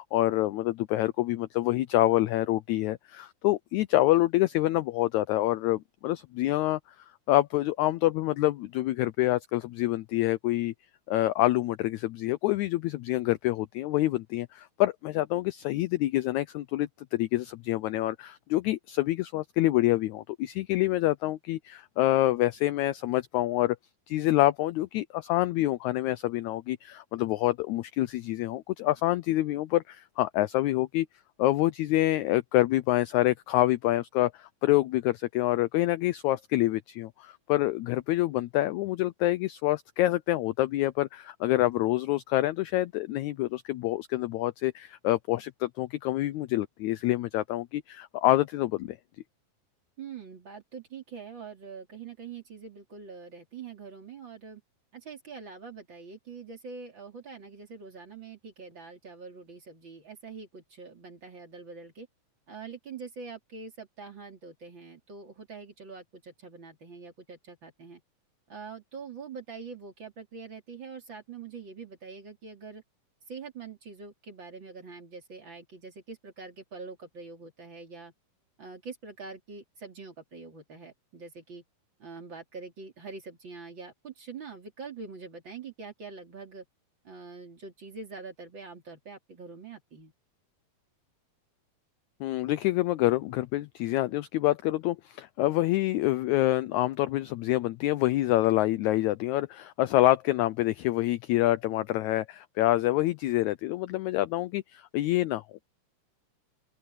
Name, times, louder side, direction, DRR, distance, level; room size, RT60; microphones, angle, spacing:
voice 1, 0.0-6.8 7.3-10.7 11.1-23.8 24.1-31.1 31.4-49.0 92.2-105.7, left 16 dB, 80° left, 1.7 m, -26 dB
voice 2, 50.0-54.6 54.9-62.1 62.5-68.0 68.5-72.8 73.3-78.1 78.6-81.6 82.0-86.6 87.0-90.1, right 5 dB, 35° right, 3.8 m, -44 dB
open air
omnidirectional pair, 3.9 m